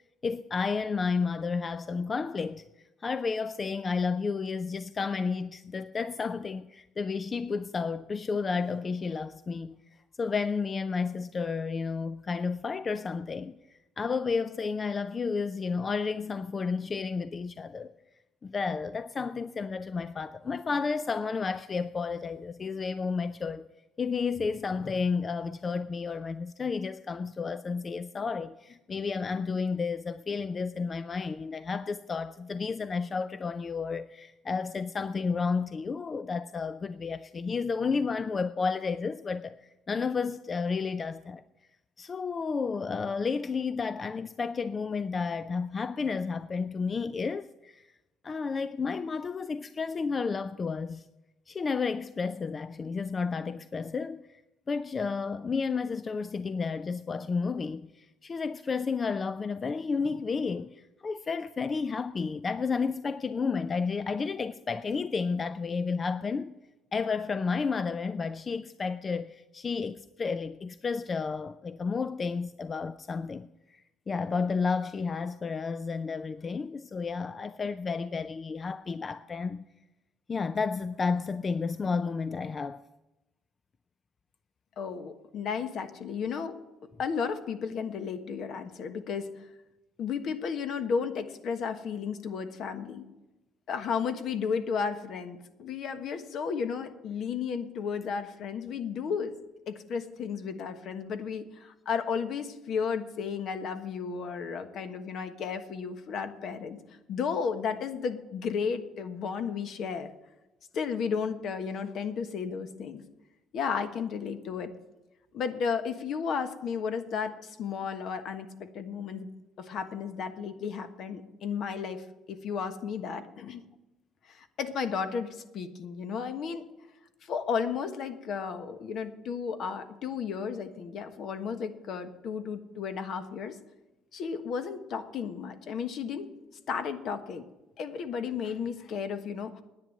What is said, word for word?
If I and my mother have some conflict, her way of saying I love you is just come and eat. That, that's something the way she puts out to show that okay, she loves me. So when me and my sister, you know, kind of fight or something, our way of saying I love you is, you know, ordering some food and sharing with each other. Well, that's something similar to my father. My father is someone who actually apologizes. He's way more matured. If he says something uh, which hurt me or my sister, he just comes to us and says, sorry, maybe I'm, I'm doing this, I'm feeling this in my mind, I have this thought. It's the reason I shouted on you or I've said something wrong to you. That's a good way, actually. He is the only one who apologizes, but none of us uh, really does that. So uh, lately, that unexpected moment that have happiness happened to me is uh, like my mother was expressing her love to us. She never expresses actually. She's not that expressive. But uh, me and my sister were sitting there just watching movie. She's expressing her love in a very unique way. I felt very happy. That was unexpected moment. I did I didn't expect anything that way will happen ever from my mother end, but she expected she expre- like, expressed uh, like uh, more things about something, yeah, about the love she has for us and everything. So yeah, I felt very very happy back then. Yeah, that's that's the thing, the small moment I have. Oh, nice actually. You know, a lot of people can relate to your answer because we people, you know, don't express our feelings towards family. Uh, How much we do it to our friends. We are we are so, you know, lenient towards our friends. We do s- express things with our friends, but we are always feared saying I love you or uh, kind of, you know, I care for you for our parents. Though that is the great bond we share, still we don't, uh, you know, tend to say those things. Yeah, I can relate to it. But uh, if you ask me what is that small or unexpected moment of happiness that lately happened in my life, if you ask me that, it's my daughter speaking. You know, I mean, for almost like uh, you know two uh, two years, I think, yeah, for almost like uh, two to two and a half years, she wasn't talking much. I mean, she didn't started talking. Everybody made me scared of, you know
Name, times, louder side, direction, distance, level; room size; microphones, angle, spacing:
voice 1, 0.2-9.7 10.2-17.9 18.4-23.7 24.0-41.4 42.0-47.9 48.2-51.1 51.5-54.4 54.7-66.5 66.9-79.6 80.3-82.8, left 5 dB, 30° left, 0.4 m, -31 dB
voice 2, 84.8-86.6 87.0-89.3 90.0-93.1 93.7-99.3 99.7-106.8 107.1-110.1 110.7-113.0 113.5-114.7 115.3-119.3 119.6-123.6 124.3-126.6 127.2-133.6 134.1-136.3 136.7-137.5 137.8-139.6, left 6 dB, 55° left, 1.3 m, -33 dB
10.5 x 9.1 x 7.8 m
cardioid pair, 120°, 0 cm